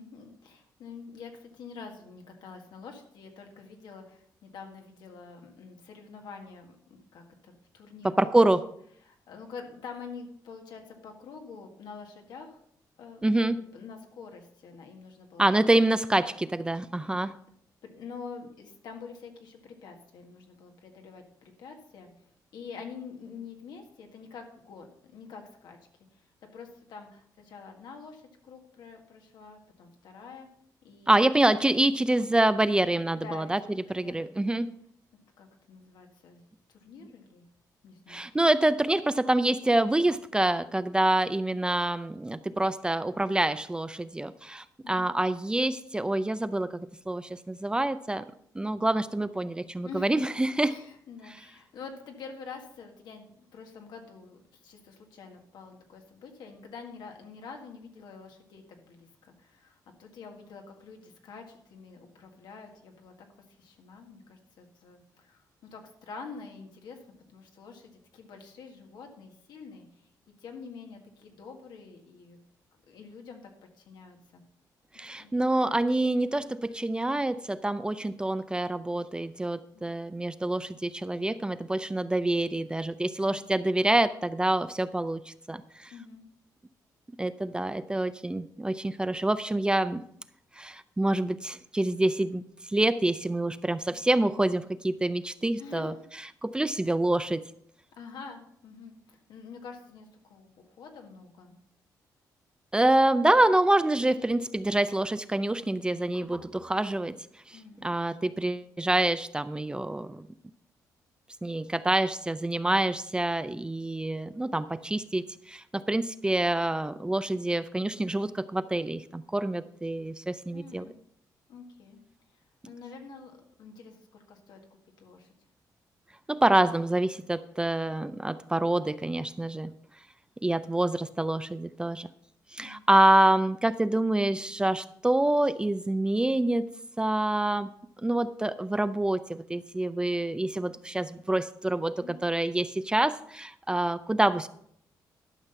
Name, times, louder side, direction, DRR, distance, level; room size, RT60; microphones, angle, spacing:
voice 1, 0.0-8.4 9.1-12.6 13.0-13.2 13.6-15.5 16.9-17.2 17.8-22.3 22.5-25.8 26.1-30.5 30.8-31.2 33.1-34.3 35.4-36.4 36.7-37.5 37.8-38.4 44.8-45.1 49.8-50.2 50.7-63.1 63.6-67.0 67.3-70.1 70.4-72.4 72.9-73.5 73.8-74.4 75.2-75.3 79.7-79.9 83.2-83.4 85.9-86.2 95.6-96.0 98.0-101.6 107.5-107.8 120.5-121.0 121.5-122.0 122.7-124.6 125.0-125.3 132.6-132.8 142.0-142.1, left 5 dB, 80° left, 3 dB, 1.8 m, -46 dB
voice 2, 8.0-8.6 13.2-13.6 15.4-17.3 31.1-33.6 33.9-34.7 38.1-48.2 48.5-50.8 74.9-85.9 87.2-90.0 90.6-92.4 92.7-95.9 96.4-97.4 102.7-107.1 107.5-110.3 111.4-120.8 126.3-129.7 130.4-132.1 132.5-136.7 137.0-137.7 138.0-144.5, right 1 dB, 10° right, 13 dB, 0.4 m, -26 dB
12.0 x 5.9 x 5.6 m, 0.69 s
cardioid pair, 95°, 7 cm